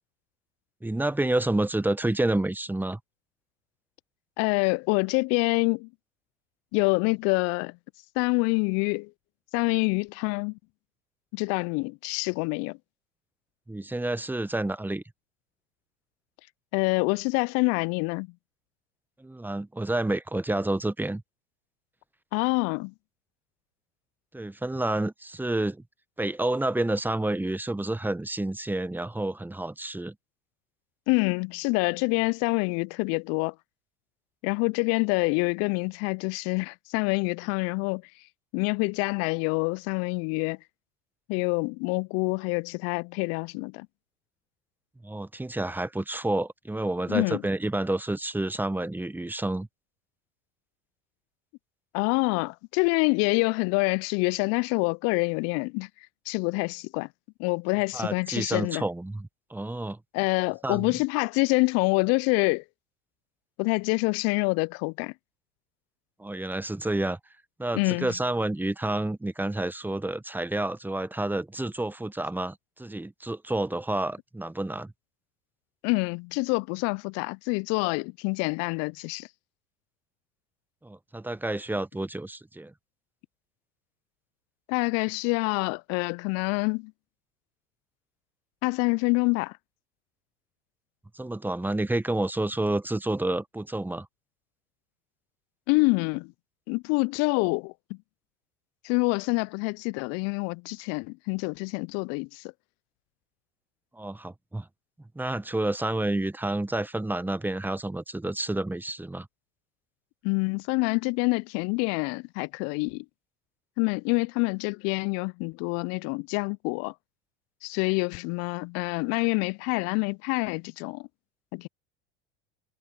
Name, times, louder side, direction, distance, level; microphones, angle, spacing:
voice 1, 0.8-3.0 13.7-15.0 19.2-21.2 24.3-25.8 26.2-30.1 45.0-49.7 57.9-60.0 60.6-61.0 66.2-67.2 67.6-74.9 80.8-82.7 91.1-94.1 103.9-104.7 105.1-109.3, right 2 dB, 5° right, 1.1 m, -29 dB
voice 2, 4.4-5.9 6.7-7.8 8.2-9.1 9.5-10.6 11.3-12.8 16.7-18.3 22.3-22.9 31.1-33.5 34.4-38.0 38.5-40.6 41.3-43.9 47.1-47.4 51.9-55.9 56.3-57.1 57.4-58.8 60.1-62.6 63.6-65.1 67.7-68.1 75.8-79.3 84.7-86.9 88.6-89.5 95.7-96.3 96.7-97.7 98.8-102.4 110.2-113.0 113.8-116.9 117.6-121.1 121.5-121.7, left 31 dB, 50° left, 0.5 m, -26 dB
hypercardioid pair, 75°, 34 cm